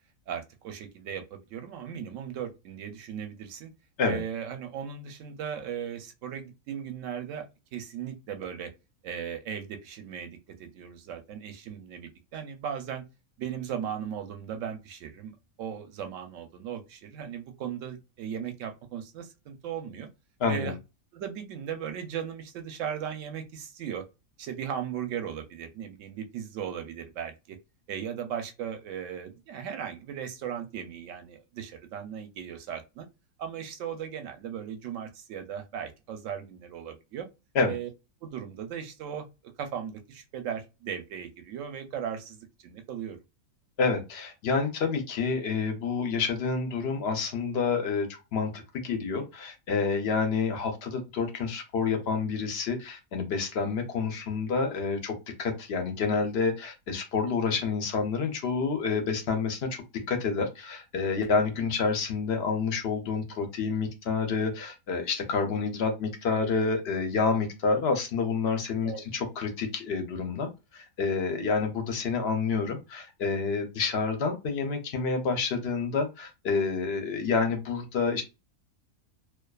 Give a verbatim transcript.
Artık o şekilde yapabiliyorum ama minimum dört bin diye düşünebilirsin. Evet. Eee, hani, onun dışında, eee, spora gittiğim günlerde kesinlikle, böyle, eee, evde pişirmeye dikkat ediyoruz zaten eşimle birlikte. Hani, bazen benim zamanım olduğunda ben pişiririm, o zamanı olduğunda o pişirir. Hani, bu konuda, eee, yemek yapma konusunda sıkıntı olmuyor. Eee, Anladım. haftada bir gün de, böyle, canım, işte, dışarıdan yemek istiyor. İşte, bir hamburger olabilir, ne bileyim, bir pizza olabilir belki, eee, ya da başka, eee, ya, herhangi bir restoran yemeği, yani, dışarıdan ne geliyorsa aklına. Ama, işte, o da genelde, böyle, cumartesi ya da belki pazar günleri olabiliyor. Evet. Eee, bu durumda da, işte, o kafamdaki şüpheler devreye giriyor ve kararsızlık içinde kalıyorum. Evet. Yani, tabii ki, eee, bu yaşadığın durum aslında, eee, çok mantıklı geliyor. Eee, yani, haftada dört gün spor yapan birisi, yani, beslenme konusunda, eee, çok dikkat yani, genelde, eee, sporla uğraşan insanların çoğu, eee, beslenmesine çok dikkat eder. Eee, yani, gün içerisinde almış olduğun protein miktarı, eee, işte, karbonhidrat miktarı, eee, yağ miktarı aslında bunlar senin için çok kritik, eee, durumlar. Eee, yani, burada seni anlıyorum. Eee, dışarıdan da yemek yemeye başladığında, eee, yani, burada, iş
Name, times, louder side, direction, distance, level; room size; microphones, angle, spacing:
voice 1, 0.3-3.7 4.0-7.5 7.7-8.7 9.0-13.0 13.4-20.1 20.5-20.7 21.1-24.0 24.4-27.6 27.9-33.1 33.4-37.3 37.7-37.9 38.2-39.3 39.6-43.2 57.5-57.6 68.8-69.0, right 8 dB, 70° right, 0.8 m, -37 dB
voice 2, 20.4-20.7 37.5-37.7 43.8-70.5 70.7-78.2, left 4 dB, 60° left, 0.7 m, -28 dB
2.4 x 2.3 x 2.3 m
omnidirectional pair, 1.5 m